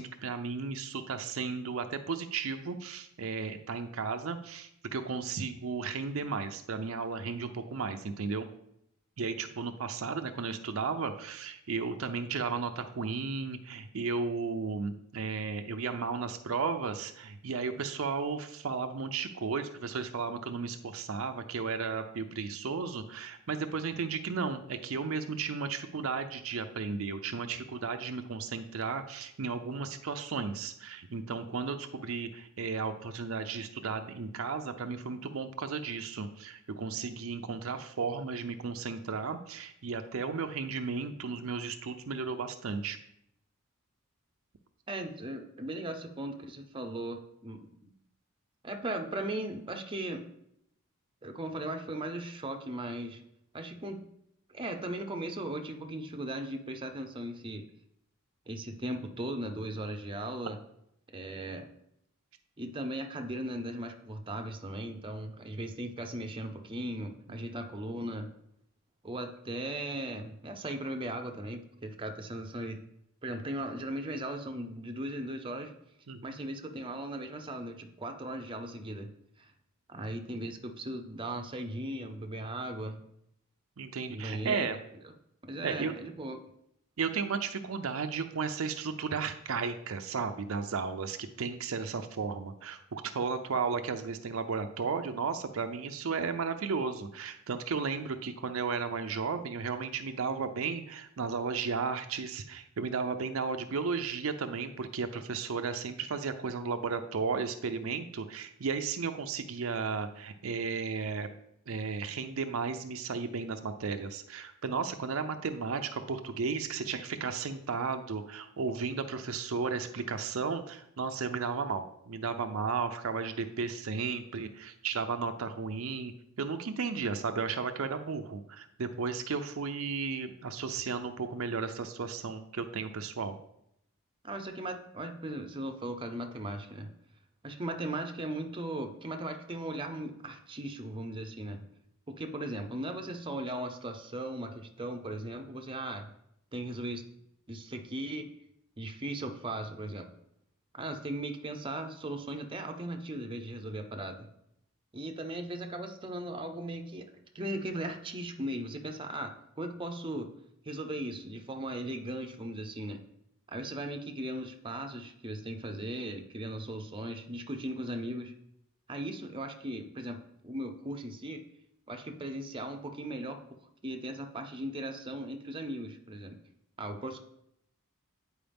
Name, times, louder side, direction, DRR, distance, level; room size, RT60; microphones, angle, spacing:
voice 1, 0.0-8.5 9.2-43.0 76.1-76.4 83.8-84.8 85.6-85.9 87.0-111.3 111.7-126.1 126.4-133.4, right 5 dB, 80° right, 8 dB, 0.5 m, -34 dB
voice 2, 44.9-47.9 48.6-50.2 51.2-53.2 53.5-54.0 54.5-57.7 58.5-60.6 61.1-61.7 62.6-68.3 69.0-72.8 73.2-75.7 76.2-79.1 79.4-79.5 79.9-83.0 84.1-84.8 85.4-86.4 134.2-136.9 137.4-141.6 142.1-146.1 146.5-147.0 147.5-148.2 148.8-150.1 150.7-154.3 154.9-157.0 157.3-160.3 160.6-163.0 163.5-168.3 168.9-170.2 170.4-171.4 171.9-173.4 173.8-176.4 176.8-177.2, right 1 dB, 25° right, 5 dB, 0.6 m, -38 dB
8.9 x 4.6 x 3.5 m, 0.76 s
head